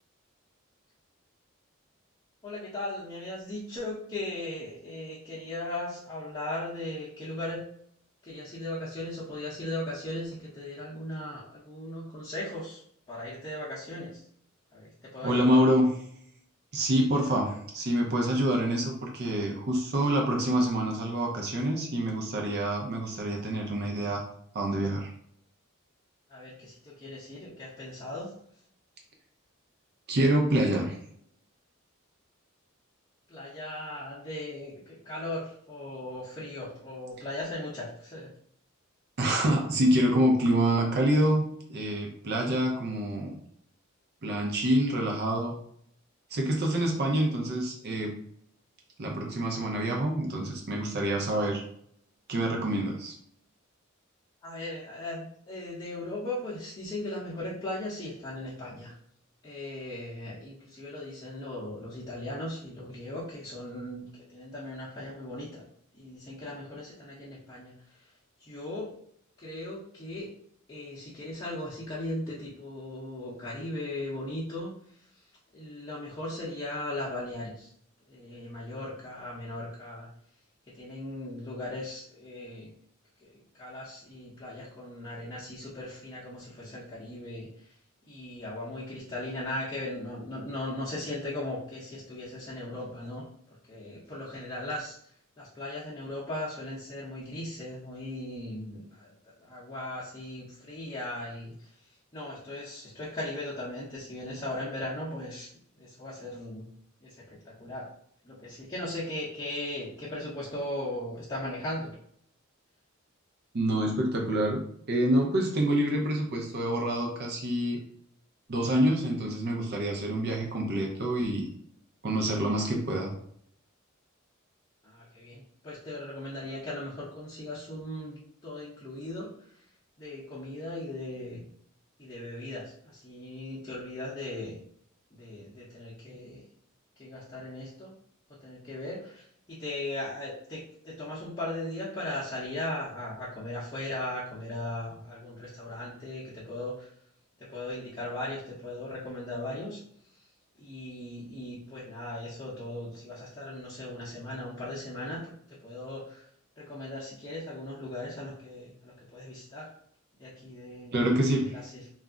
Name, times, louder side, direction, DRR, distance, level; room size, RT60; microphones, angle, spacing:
voice 1, 2.4-7.6 8.2-12.8 13.1-14.2 14.7-15.6 17.4-17.5 26.3-28.3 33.3-38.3 47.0-47.1 54.4-58.9 59.4-65.6 65.9-68.1 68.4-68.9 69.4-70.3 70.7-75.2 75.5-77.7 78.1-80.1 80.7-82.7 83.2-87.7 88.1-93.2 93.7-95.0 95.4-105.5 105.7-106.7 107.0-107.9 108.2-111.9 124.8-129.5 130.0-131.4 132.0-134.6 135.1-136.4 137.0-137.9 138.4-146.9 147.4-149.8 150.2-150.3 150.6-156.2 156.6-159.7 160.2-161.0 161.4-161.8, left 1 dB, 25° left, -11 dB, 0.7 m, -38 dB
voice 2, 15.2-15.9 16.7-24.3 24.5-25.1 30.1-31.0 39.2-43.4 44.2-45.5 46.3-48.1 49.0-51.6 52.3-53.1 113.5-114.6 114.9-117.8 118.5-121.5 122.0-123.1 160.9-161.5, right 1 dB, 50° right, 1 dB, 0.6 m, -26 dB
2.4 x 2.0 x 3.6 m, 0.66 s
head